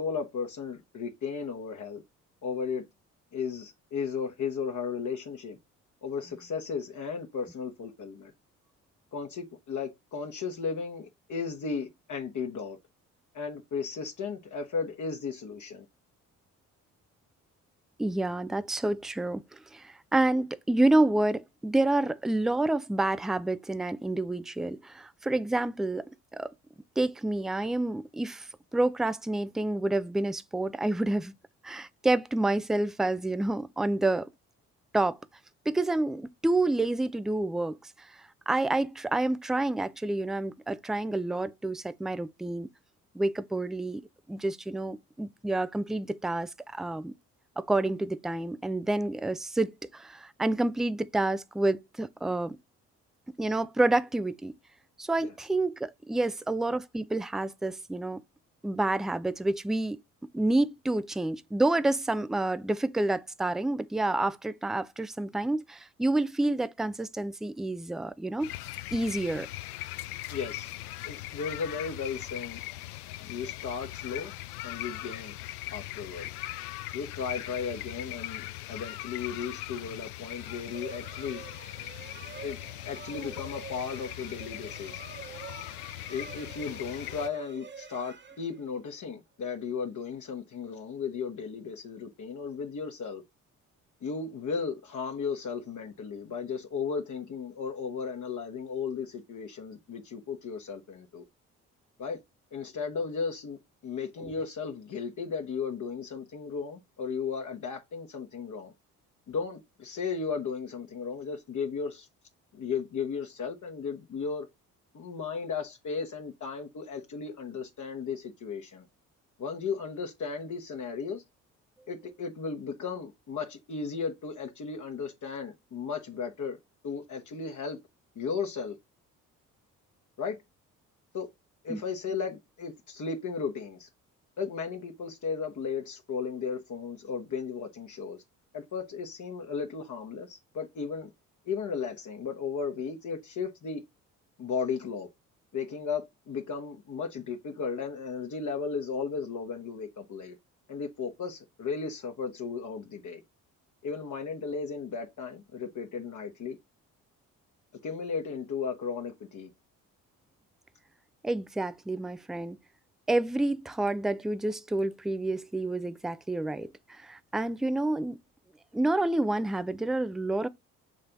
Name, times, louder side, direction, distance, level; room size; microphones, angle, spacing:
voice 1, 0.0-2.0 2.4-2.8 3.3-5.6 6.0-8.3 9.1-12.8 13.3-15.8 55.2-55.3 70.3-70.7 71.0-72.6 73.2-74.3 74.6-75.3 75.7-76.3 76.9-81.4 82.4-82.6 82.8-85.0 86.1-93.2 94.0-101.2 102.0-102.2 102.5-108.7 109.3-112.1 112.5-114.5 114.9-118.8 119.4-121.2 121.9-126.6 126.8-127.8 128.1-128.7 130.2-130.4 131.1-131.3 131.6-133.9 134.4-138.2 138.5-141.1 141.5-143.8 144.4-145.1 145.5-150.4 150.7-153.2 153.8-156.6 157.8-159.5, left 5 dB, 40° left, 1.2 m, -35 dB
voice 2, 18.0-26.5 27.0-31.3 31.6-34.3 34.9-35.2 35.7-42.7 43.1-44.0 44.3-47.1 47.6-52.6 53.4-54.5 55.0-58.2 58.6-60.0 60.3-68.5 68.9-69.5 104.2-104.3 131.7-131.8 161.2-162.6 163.1-168.2 168.7-170.5, right 2 dB, ahead, 0.4 m, -29 dB
sound 1, 68.4-87.3, left 16 dB, 75° left, 0.6 m, -40 dB
sound 2, 80.2-89.0, right 6 dB, 25° right, 1.2 m, -47 dB
7.6 x 3.3 x 3.8 m
figure-of-eight pair, 50°, 45 cm